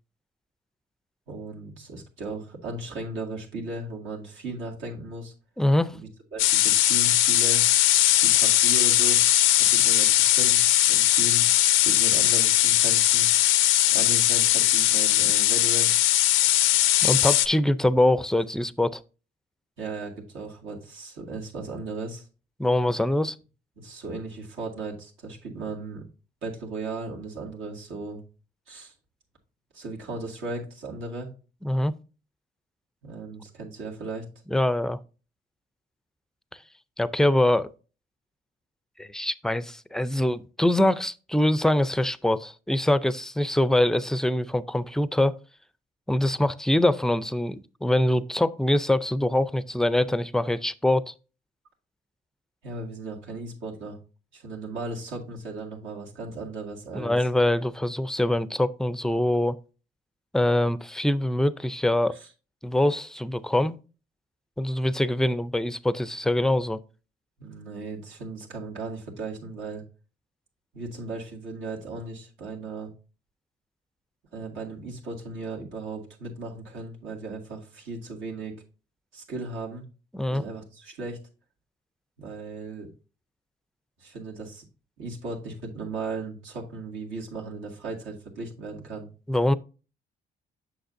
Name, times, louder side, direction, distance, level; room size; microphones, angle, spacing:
voice 1, 1.3-5.3 5.9-7.6 8.2-9.2 9.6-13.3 13.9-16.0 19.8-22.2 23.8-26.1 26.4-28.2 28.7-28.9 29.7-31.3 33.0-34.3 52.6-54.0 54.3-57.1 62.1-62.3 67.4-69.8 70.7-72.9 74.3-78.6 79.1-79.9 80.3-81.2 82.2-82.9 84.0-84.6 85.0-89.1, right 3 dB, 80° right, 2.1 m, -36 dB
voice 2, 5.6-6.0 17.0-19.0 22.6-23.4 31.6-31.9 34.5-35.0 37.0-37.7 39.0-45.4 46.1-51.1 57.0-59.6 60.3-62.1 62.6-63.8 64.6-66.8 80.1-80.4 89.3-89.5, left 1 dB, 5° left, 0.4 m, -24 dB
sound 1, 6.4-17.5, left 14 dB, 85° left, 0.4 m, -20 dB
7.8 x 6.2 x 2.6 m
cardioid pair, 90°, 20 cm